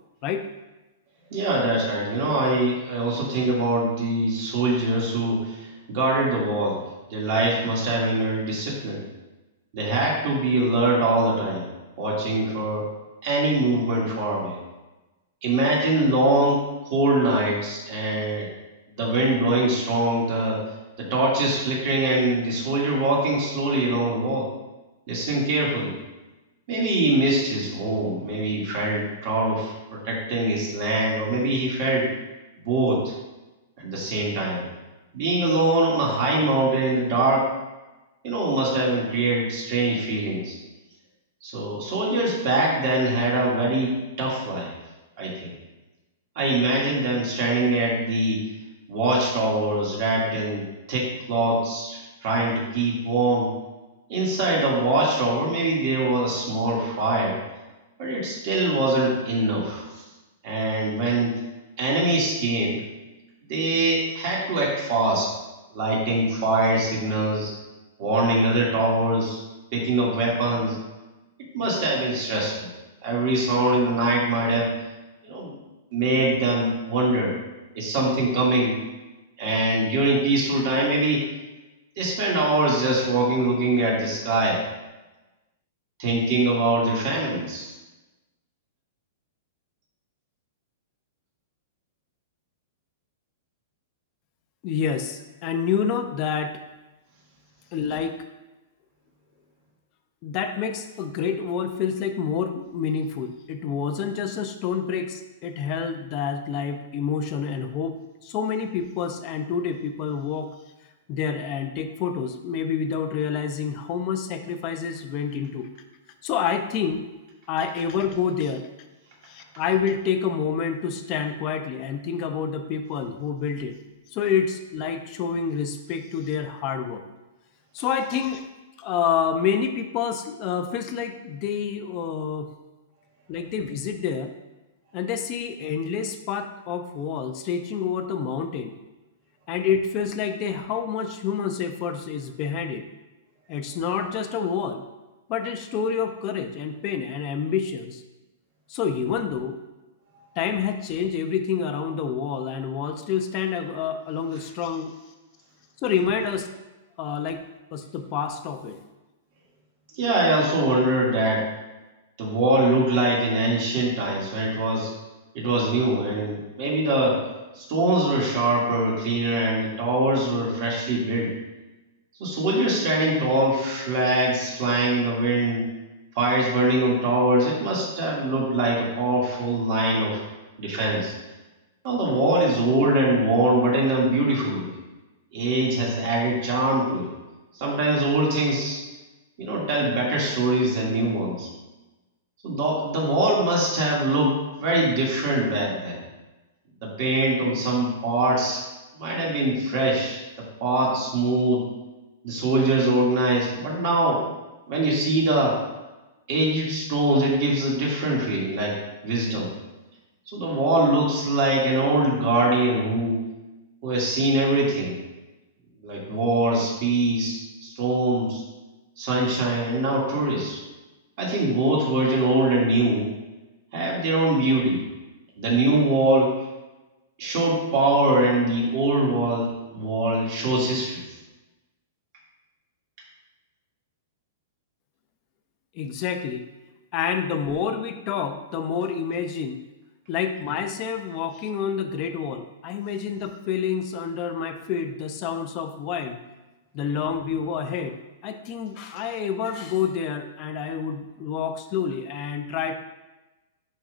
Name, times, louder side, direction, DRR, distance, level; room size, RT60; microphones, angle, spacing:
voice 1, 1.3-5.6 5.9-6.8 7.1-9.0 9.7-11.7 12.0-12.9 13.2-14.6 15.4-16.6 16.9-18.5 18.9-20.6 21.0-24.5 25.1-25.9 26.7-32.1 32.6-33.1 33.8-34.7 35.1-37.5 38.2-40.6 41.4-44.7 45.2-45.5 46.4-48.5 48.9-53.5 54.1-57.4 58.0-60.0 60.4-61.4 61.8-62.8 63.5-65.3 65.7-67.5 68.0-69.4 69.7-70.8 71.5-72.7 73.0-74.7 75.2-75.5 75.9-77.3 77.7-78.7 79.4-81.2 82.0-84.6 86.0-87.7 160.0-161.5 162.2-164.9 165.3-167.2 167.6-171.3 172.2-175.6 176.2-180.2 180.6-181.1 181.8-184.7 185.3-187.1 187.5-188.8 189.4-191.5 192.4-196.0 196.8-198.6 198.9-200.2 200.6-201.7 202.2-204.2 204.7-205.6 206.3-208.8 209.0-209.5 210.3-213.2 213.8-215.0 215.8-218.4 219.0-220.6 221.2-223.1 223.7-224.8 225.4-226.5 227.2-231.0, right 2 dB, 40° right, -4 dB, 2.3 m, -23 dB
voice 2, 94.6-96.6 97.7-98.2 100.2-107.9 108.2-110.5 111.1-115.7 116.2-117.0 117.5-118.6 119.3-123.8 124.1-127.0 127.7-128.4 128.8-132.5 133.3-134.3 134.9-138.7 139.5-142.8 143.5-144.8 145.3-148.0 148.7-149.6 150.4-154.9 155.8-156.5 157.0-157.4 157.7-158.8 235.8-236.5 236.9-239.6 240.1-246.2 246.7-248.0 248.2-252.7, left 7 dB, 30° left, 7 dB, 0.6 m, -28 dB
10.5 x 5.2 x 2.5 m, 1.1 s
hypercardioid pair, 165°, 0 cm